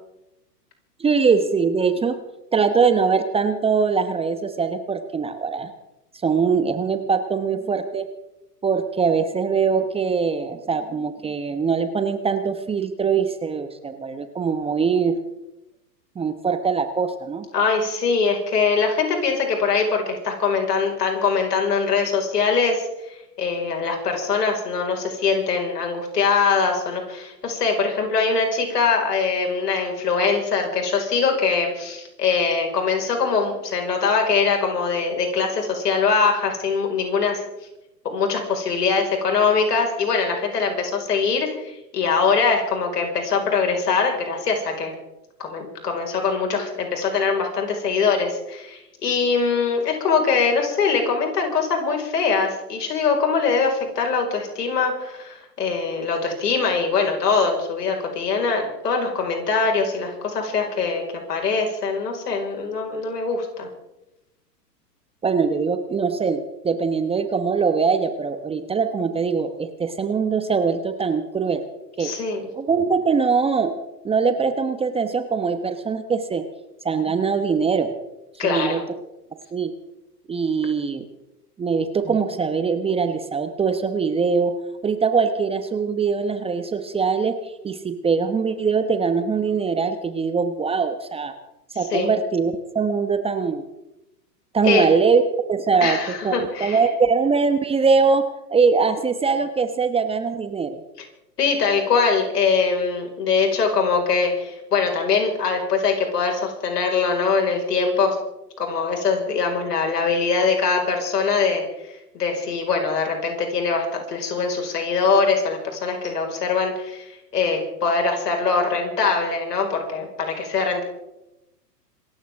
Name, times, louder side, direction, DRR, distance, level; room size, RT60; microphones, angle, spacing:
voice 1, 1.0-2.2 2.5-5.7 6.2-8.1 8.6-15.1 16.2-17.5 65.2-71.6 72.0-72.2 72.6-73.7 74.0-76.4 76.8-77.9 78.4-78.8 79.5-79.7 80.3-81.0 81.6-84.5 84.8-91.3 91.7-93.6 94.5-95.2 95.5-96.0 96.2-98.2 98.5-100.8, right 5 dB, 10° right, 9 dB, 1.1 m, -22 dB
voice 2, 17.5-37.4 38.1-44.9 45.4-63.7 72.0-72.4 78.4-78.8 91.9-92.1 94.6-94.9 95.8-96.8 101.4-108.2 108.6-111.6 112.1-120.8, left 5 dB, 70° left, 3 dB, 5.2 m, -22 dB
27.0 x 14.0 x 3.6 m, 0.92 s
hypercardioid pair, 110°, 49 cm